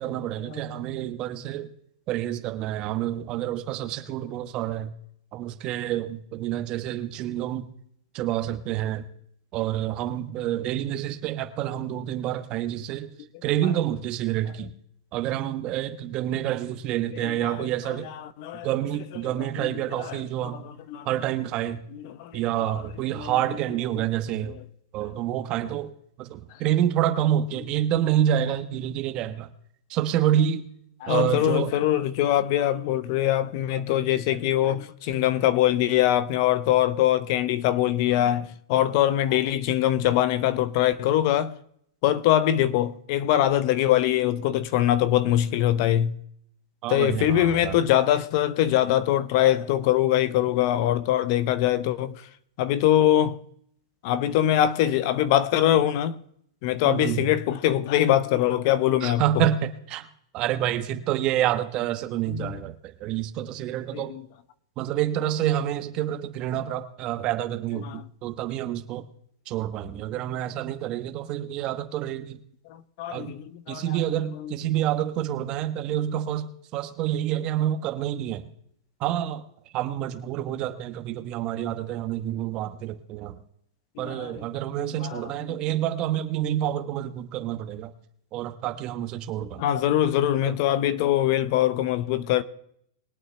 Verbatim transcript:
करना पड़ेगा कि हमें एक बार इसे परहेज करना है। हमें अगर उसका सब्स्टिट्यूट बहुत सारा है, हम उसके बिना जैसे च्युइंगम चबा सकते हैं, और हम डेली बेसिस पे एप्पल हम दो तीन बार खाएं जिससे क्रेविंग कम होती है सिगरेट की। अगर हम एक गन्ने का जूस ले लेते हैं या कोई ऐसा गमी गमी टाइप या टॉफी जो हम हर टाइम खाएं, या कोई हार्ड कैंडी हो गया जैसे, तो वो खाएं तो मतलब क्रेविंग थोड़ा कम होती है। एकदम नहीं जाएगा, धीरे धीरे जाएगा। सबसे बड़ी हाँ अ, जरूर जो जरूर, जो आप भी आप बोल रहे हैं आप में, तो जैसे कि वो चिंगम का बोल दिया आपने, और तो और तो और कैंडी का बोल दिया, और तो और मैं डेली चिंगम चबाने का तो ट्राई करूंगा। पर तो अभी देखो, एक बार आदत लगी वाली है, उसको तो छोड़ना तो बहुत मुश्किल होता है। हाँ तो ये भाई फिर भी मैं हाँ। तो ज्यादा स्तर से ज्यादा तो ट्राई तो करूंगा ही करूंगा। और तो और देखा जाए तो अभी तो अभी तो मैं आपसे ज- अभी बात कर रहा हूँ ना, मैं तो अभी जी। सिगरेट फूकते फूकते ही बात कर रहा हूँ, क्या बोलूं मैं आपको। अरे अरे भाई फिर तो ये आदत ऐसे तो नहीं जाने लगता है भाई। इसको तो सिगरेट को तो मतलब एक तरह से हमें इसके प्रति घृणा प्राप्त अ, पैदा करनी होगी, तो तभी हम इसको छोड़ पाएंगे। अगर हम ऐसा नहीं करेंगे तो फिर ये आदत तो रहेगी। अग- किसी भी अगर किसी भी आदत को छोड़ना है, पहले उसका फर्स्ट फर्स्ट तो यही है कि हमें वो करना ही नहीं है। हाँ, हम मजबूर हो जाते हैं कभी कभी, हमारी आदतें हमें जरूर बांध के रखते हैं। पर अगर हमें उसे छोड़ना है तो एक बार तो हमें अपनी विल पावर को मजबूत करना पड़ेगा, और ताकि हम उसे छोड़ पाए। हाँ जरूर जरूर, मैं तो अभी तो वेल पावर को मजबूत कर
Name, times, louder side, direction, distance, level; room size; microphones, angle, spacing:
voice 1, 0.0-1.7 2.1-4.9 5.3-7.7 8.1-9.1 9.5-13.1 13.4-14.7 15.1-18.1 18.5-20.7 21.0-21.8 22.3-24.6 24.9-25.9 26.2-29.5 29.9-30.7 31.1-31.8 46.8-47.8 56.8-57.3 59.0-60.1 60.3-64.2 64.8-69.1 69.5-72.4 73.1-73.3 73.7-78.5 79.0-79.5 79.7-83.4 84.0-87.9 88.3-89.6 90.4-90.6, right 11 dB, 30° right, 1.1 m, -28 dB
voice 2, 17.2-17.7 18.4-18.7 19.6-19.7 20.9-21.1 22.2-22.3 23.2-23.3 31.0-41.5 42.0-46.2 46.9-52.2 52.6-53.4 54.0-56.2 56.6-59.2 62.3-62.6 63.9-64.0 67.9-68.0 73.0-73.8 74.4-74.5 84.0-84.3 85.1-85.2 85.5-85.6 89.6-92.4, left 12 dB, 45° left, 0.8 m, -23 dB
22.0 x 8.8 x 3.3 m
hypercardioid pair, 150°, 3 cm